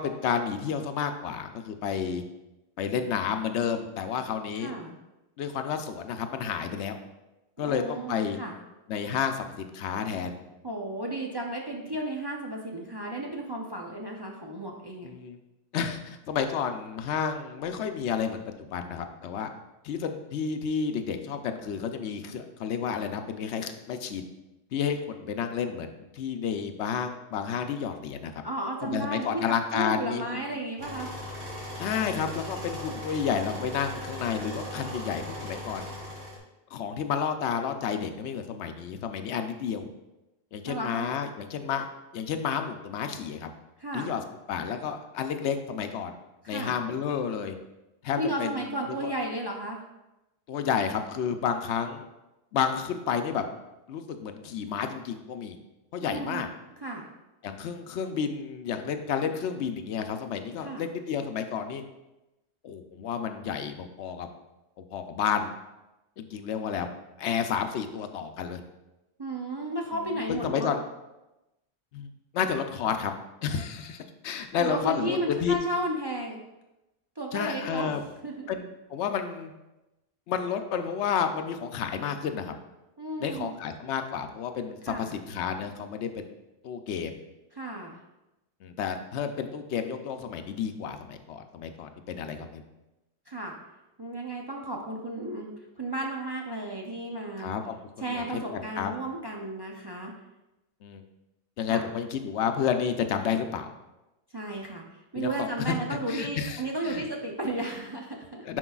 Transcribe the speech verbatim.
เป็นการหนีเที่ยวเสียมากกว่า ก็คือไป ไปเล่นน้ำเหมือนเดิม แต่ว่าคราวนี้ ค่ะ ด้วยความที่ว่าสวนน่ะครับมันหายไปแล้ว ก็อ๋อ เลยต้องไปค่ะ ในห้างสรรพสินค้าแทน โอ้โฮ ดีจัง ได้ไปเที่ยวในห้างสรรพสินค้าเนี่ย นี่เป็นความฝันเลยนะคะของหมวกเองออืะ ม สมัยก่อนห้างไม่ค่อยมีอะไรเหมือนปัจจุบันน่ะครับ แต่ว่าที่ ส ที่ ที่เด็ก ๆ ชอบกัน คือเขาจะมีเครื่อง เขาเรียกว่าอะไรนะ เป็นคล้าย ๆ แมชชีน ที่ให้คนไปนั่งเล่นเหมือนที่ในบาง บางห้างที่หยอดเหรียญน่ะครับ อ๋อ ๆ จำได้ สมัย สมัยก่อนอลังกที่าร มี ผลไม้ อะไรอย่างงี้เปล่าคะ? ใช่ครับ แล้วก็เป็นหุ่นตัวใหญ่ ๆ เราไปนั่งข้างใน หรือว่าคันใหญ่ ๆ สมัยก่อน ของที่มันล่อตาล่อใจเด็กเนี่ยไม่เหมือนสมัยนี้ สมัยนี้อันนิดเดียว อย่างเอช้่น เหรอม้า คะ? อย่างเช่น ม้า อย่างเช่น ม้าหมุนกับม้าขี่อะครับ ค่อันนี้หยอะ ด สิบ บาท แล้วก็อันเล็ก ๆ สมัยก่อนใคน่ห้างะ เบ้อเร่อเลย แทบจจริงะเเปหรอ? ็น สมัยก่อนตเรียักวว่า ใหญ่เลยเหรอคะ? ตัวใหญ่ครับ คือบางครั้ง บางขึ้นไปนี่แบบรู้สึกเหมือนขี่ม้าจริง ๆ ก็มี เพราะใหญอ๋อ ่มาก ค่ะ อย่างเครื่อง เครื่องบิน อย่างเล่น การเล่นเครื่องบิน อย่างเงี้ยครับ สมัยนี้ก็ค่เล็กะ นิดเดียว สมัยก่อนนี่ โอ้ ผมว่ามันใหญ่พอ ๆ กับ พอ ๆ กับบ้าน จริง ๆ เรียกว่าอะไรครับ แอร์ สามสี่ ตัวต่อกันเลย อืม แล้วเขอืาไปม ซึ่งไหนหมดรถ? สมัยก่อน อืม น่าจะลดคอร์สครับ น่าจะลดคอรพื้์ส นทหรือี่ว่ามัน พื้นทคี่ ่าเช่ามันแพง ตัวใกช็่ เล็ก ๆ ลง เอ่อ เป็น ผมว่ามัน มันลดไปเพราะว่ามันมีของขายมากขึ้นน่ะครับ อืเน้นของขายม เสียมากกว่า เพราะว่าเป็นสรค่รพะ สินค้าเนาะ เขาไม่ได้เป็นตู้เกม ค่ะ อืม แต่ถ้าเป็นตู้เกมโยก ๆ สมัยนี้ดีกว่าสมัยก่อน สมัยก่อนนี่เป็นอะไรก็ไม่รู้ ค่ะ อืม ยังไงต้องขอบคุณคุณ คุณบ้านมาก ๆ เลยที่มาครับ ขอบคุณคแชุณหมวกเชร์ปร่ะสบกนการณคร์ร่วรับ มกันนะคะ อืม ยังไงค่ผมก็ะ ยังคิดอยู่ว่า เพื่อนนี่จะจำได้หรือเปล่า? ใช่ค่ะ ไมม่ีรูน้้ำว่าตก จำได้ไหม ต้องดูที่ อันนี้ต้องอยู่ที่สติปัญญา ก็ ด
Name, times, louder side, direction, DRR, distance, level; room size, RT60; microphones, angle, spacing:
voice 1, 0.0-2.2 2.8-4.7 5.4-7.0 7.6-8.4 8.9-10.5 15.0-15.4 15.7-19.5 19.8-24.3 24.7-28.3 28.8-30.4 31.8-35.8 36.7-39.9 40.5-41.9 42.1-43.5 43.9-44.2 44.5-46.1 46.5-47.5 48.0-49.1 50.5-52.1 52.5-53.4 53.9-55.6 55.9-56.5 57.4-61.8 62.6-64.3 64.8-65.5 66.2-66.9 67.2-68.6 69.9-70.8 71.9-73.1 73.4-75.5 77.3-78.0 78.5-79.5 80.3-82.5 83.2-86.2 86.6-87.2 88.6-92.6 97.4-97.8 98.1-98.9 100.8-101.0 101.6-103.7 105.2-107.0 108.4-108.6, left 7 dB, 90° left, 7 dB, 0.9 m, -31 dB
voice 2, 4.6-5.0 7.6-8.6 10.6-15.1 28.4-31.1 40.6-41.1 43.8-44.1 46.4-46.8 48.2-49.8 56.0-56.4 56.8-57.1 60.6-60.9 69.2-70.7 74.6-76.4 77.2-78.0 78.2-78.5 83.0-83.5 84.9-85.2 87.5-88.0 93.3-93.6 94.0-97.5 98.0-100.1 101.7-101.8 104.3-104.8 105.1-108.5, right 1 dB, 35° right, -1 dB, 0.4 m, -33 dB
sound 1, 30.8-36.4, left 1 dB, 85° right, 2.1 m, -38 dB
9.8 x 4.5 x 2.3 m, 0.98 s
omnidirectional pair, 1.1 m